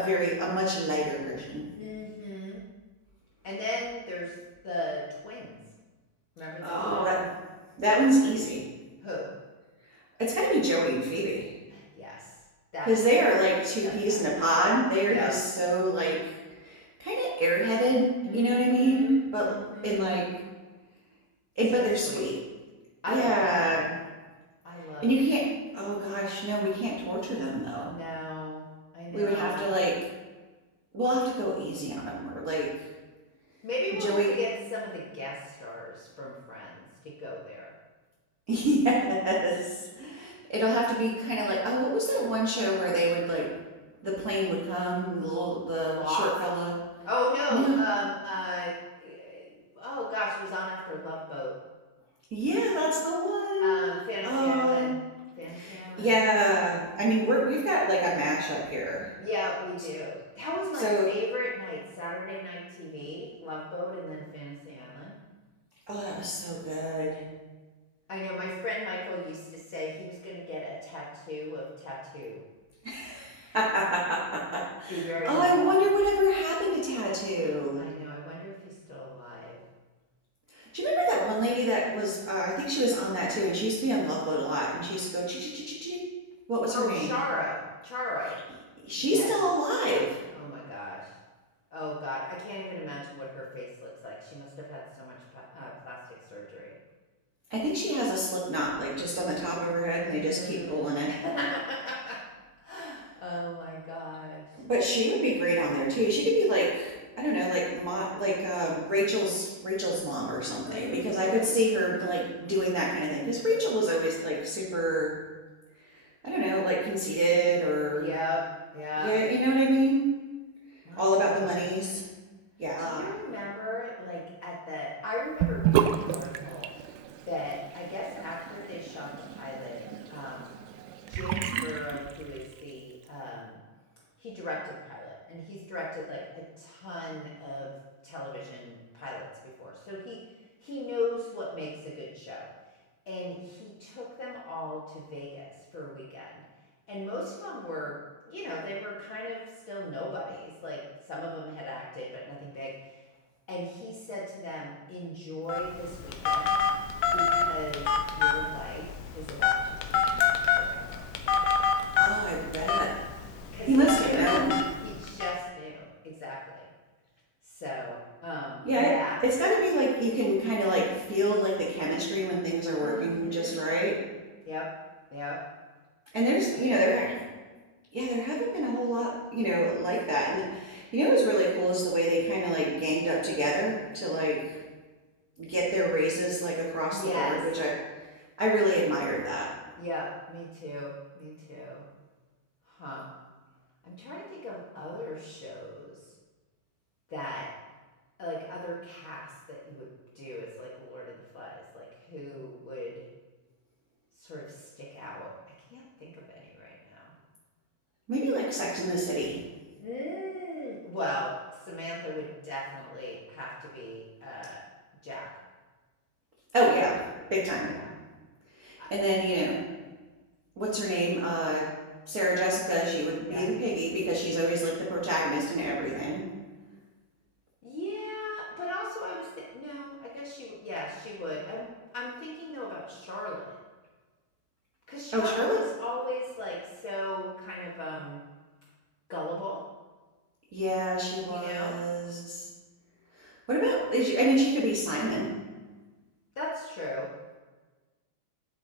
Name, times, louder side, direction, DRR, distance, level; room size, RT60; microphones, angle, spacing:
voice 1, 0.0-1.7 6.6-7.3 7.8-8.6 10.2-11.5 12.9-16.4 16.6-20.3 21.6-22.4 23.1-23.9 25.0-25.5 25.7-27.9 29.1-30.0 30.9-32.9 34.0-34.3 38.5-43.5 44.0-46.7 47.5-47.8 52.3-53.9 54.2-54.9 55.5-59.1 60.8-61.1 65.9-67.3 72.8-77.9 80.5-86.0 86.5-87.1 88.8-90.2 97.5-101.1 104.6-115.2 115.9-118.1 119.0-120.1 121.0-122.0 122.6-123.1 162.0-163.1 163.7-164.6 168.6-168.9 169.2-174.1 176.1-177.2 177.9-184.6 185.4-187.7 188.4-189.5 208.1-209.4 216.5-217.0 217.3-217.8 218.6-219.6 220.6-221.7 222.1-226.3 235.1-235.6 240.5-242.5 243.2-245.3, right 1 dB, 60° right, -4 dB, 0.9 m, -27 dB
voice 2, 1.7-2.6 3.4-4.3 4.6-5.6 6.4-7.1 9.0-9.3 11.7-12.3 12.7-12.9 13.8-14.2 15.1-15.3 18.2-20.0 21.7-22.3 23.0-23.8 24.6-25.1 27.9-28.7 28.9-29.7 33.6-37.7 45.9-46.3 47.0-51.5 53.6-54.9 55.3-56.1 59.2-65.2 68.1-72.4 74.9-75.7 77.4-79.6 86.7-88.4 89.1-89.3 90.3-91.1 91.7-96.0 96.2-96.7 100.1-102.2 102.6-104.4 110.7-112.1 117.9-118.4 118.7-119.1 120.8-121.4 122.8-126.7 127.3-129.8 130.1-130.5 131.1-133.6 134.2-137.7 138.0-139.3 139.6-140.2 140.6-142.5 143.1-146.4 146.9-147.9 148.3-149.4 149.7-150.8 151.1-153.0 153.5-156.6 157.1-158.9 159.1-160.2 160.6-161.0 163.5-164.3 164.8-165.9 166.2-166.6 167.5-169.2 172.8-173.6 174.5-174.7 175.1-175.4 176.2-176.3 186.9-187.4 189.8-191.8 192.7-193.1 193.8-196.0 197.1-197.5 198.2-199.9 200.1-203.0 204.2-205.3 205.7-207.0 209.8-211.3 211.6-214.6 215.0-215.3 217.7-217.9 218.8-218.9 223.2-223.5 227.6-231.7 231.9-233.6 234.9-236.6 236.8-238.2 239.1-239.6 241.3-241.8 246.4-247.1, left 1 dB, 60° left, -5 dB, 1.3 m, -36 dB
Sink (filling or washing) / Bathtub (filling or washing), 125.4-132.7, right 10 dB, 80° right, 1.8 m, -32 dB
Telephone, 155.5-165.3, left 7 dB, 80° left, 2.3 m, -27 dB
9.2 x 7.7 x 3.8 m, 1.2 s
omnidirectional pair, 3.9 m